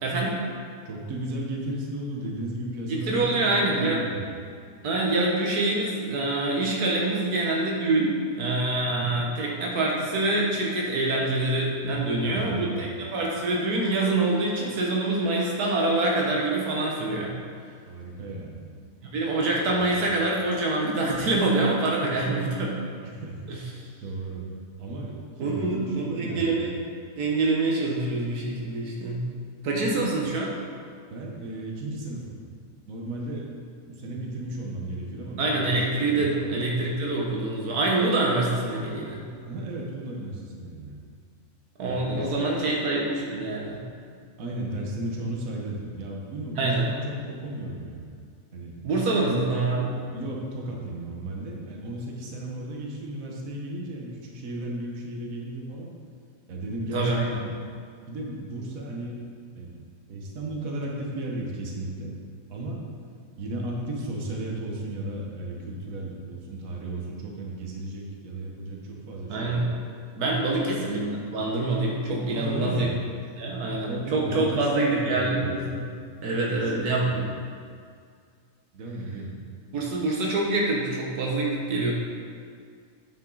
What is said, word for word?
Efendim? Çok da güzel getirisi de olur. Dediğiniz gibi Getiri piyasalarda oluyor aynen. Ya, aynen. Ya bu şeyimiz, e, iş kalemimiz genelde düğün, e, tekne partisi ve şirket eğlencelerinden dönüyor. Bu tekne partisi ve düğün yazın olduğu için sezonumuz Mayıs'tan Aralık'a kadar gibi falan sürüyor. harika ya. Benim Ocak'tan Mayıs'a kadar kocaman bir tatilim oluyor ama para da gelmiyor. Doğru. Ama Onu, onu, keyifli olur onu ya. dengelemeye, dengelemeye çalışıyoruz bir şekilde işte. Kaçıncı sınıfsın şu an? Ben e, ikinci sınıfım. Normalde bu sene bitirmiş olmam gerekiyor ama Aynen bitirmedim. elektriği de elektrikte de okuduğunuz var. Aynı Uludağ Üniversitesi'nde miydi yine? Aha, evet, Uludağ Üniversitesi'ndeyim. O, o zaman şey sayılmış bile yani. Aynen, derslerin çoğunu saydırdım. Ya bilmiyorum, bu Aynen. sene çok okumuyorum ya. Hani Bursalı mısınız normalde? yok, Tokatlıyım normalde. Yani on sekiz sene orada geçti. Üniversiteye gelince yani küçük şehirden büyük şehire gelince falan. Ya dedim Tabii gerçekten, aynen. bir de Bursa hani e, İstanbul kadar aktif bir yer değil kesinlikle. Ama yine aktif, sosyal hayat olsun ya da e, kültürel olsun, tarih olsun, çok hani gezilecek ya da yapılacak çok fazla şey var. Aynen. Ben Balıkesirliyim. Bandırmalıyım. Çok inanılmaz Ha, yakın. Yani aynen. Çok çok fazla gidip Balıkesir. geldim. Evet evet. Ya, Değil mi? Bursa Bursa çok yakın. Çok fazla gidip geliyor.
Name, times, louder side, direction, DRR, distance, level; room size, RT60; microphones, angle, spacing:
voice 1, 0.0-0.4 2.9-4.1 4.8-17.3 19.0-22.8 23.5-23.8 25.4-26.7 27.2-29.2 29.6-30.6 35.4-39.2 41.8-43.8 46.6-46.9 48.8-50.0 56.9-57.4 69.3-69.8 70.1-72.9 73.4-75.9 76.2-77.3 79.7-81.9, right 2 dB, 80° right, -2 dB, 1.6 m, -25 dB
voice 2, 0.8-4.2 8.8-9.1 11.7-12.9 17.8-18.6 19.7-19.8 22.0-22.1 23.0-24.4 24.8-26.7 31.1-32.4 32.9-33.5 33.8-35.8 36.1-36.6 39.4-41.0 41.9-42.7 44.4-48.1 48.5-48.7 49.2-49.5 50.1-56.0 56.5-57.5 58.1-59.2 59.6-62.1 62.5-62.8 63.4-69.6 70.6-70.8 72.3-72.9 73.9-75.6 76.6-77.2 78.7-79.3, right 1 dB, 65° right, -1 dB, 1.5 m, -34 dB
8.9 x 7.3 x 3.9 m, 2.2 s
omnidirectional pair, 1.6 m